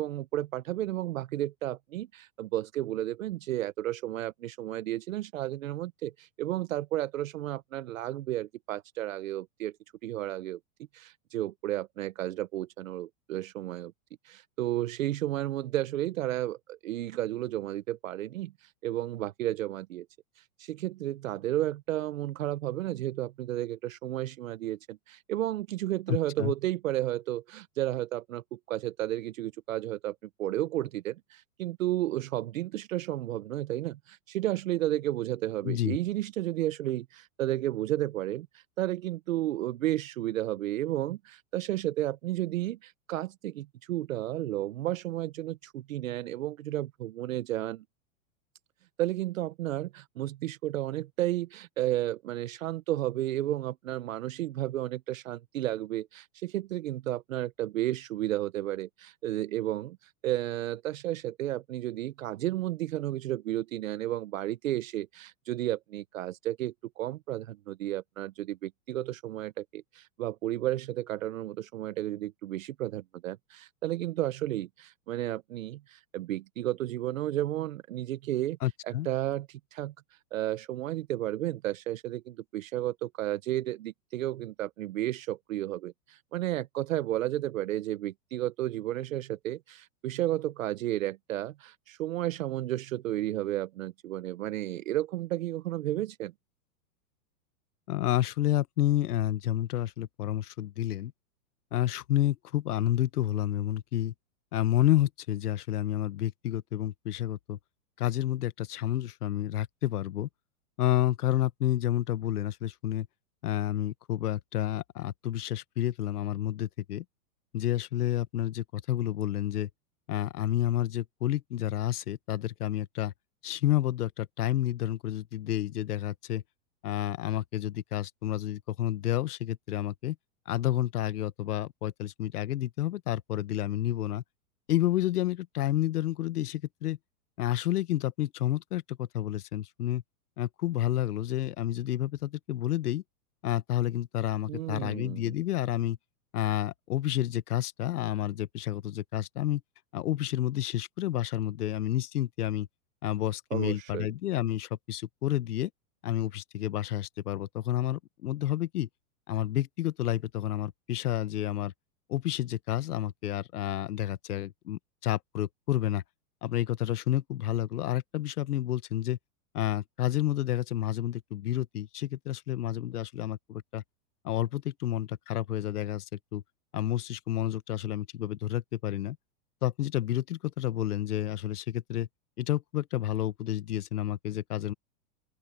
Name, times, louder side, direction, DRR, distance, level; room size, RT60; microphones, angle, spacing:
voice 1, 0.0-9.7 10.0-10.6 10.9-13.9 14.2-20.1 20.4-47.8 49.0-78.6 78.8-79.9 80.3-96.3 144.5-145.3 153.5-154.1, right 14 dB, 60° right, 1.0 m, -32 dB
voice 2, 26.1-26.5 35.6-36.0 78.6-79.1 97.9-101.1 101.7-104.1 104.5-107.6 108.0-110.3 110.8-113.1 113.4-117.0 117.5-119.7 120.1-123.1 123.4-126.4 126.8-130.2 130.5-134.2 134.7-137.0 137.4-140.0 140.4-143.0 143.4-146.0 146.3-149.6 149.9-152.7 153.0-155.7 156.0-158.9 159.3-161.7 162.1-166.0 166.4-169.2 169.5-173.8 174.2-176.1 176.3-176.4 176.7-179.2 179.6-182.1 182.4-184.7, left 13 dB, 85° left, 1.2 m, -30 dB
open air
supercardioid pair, 175°, 44 cm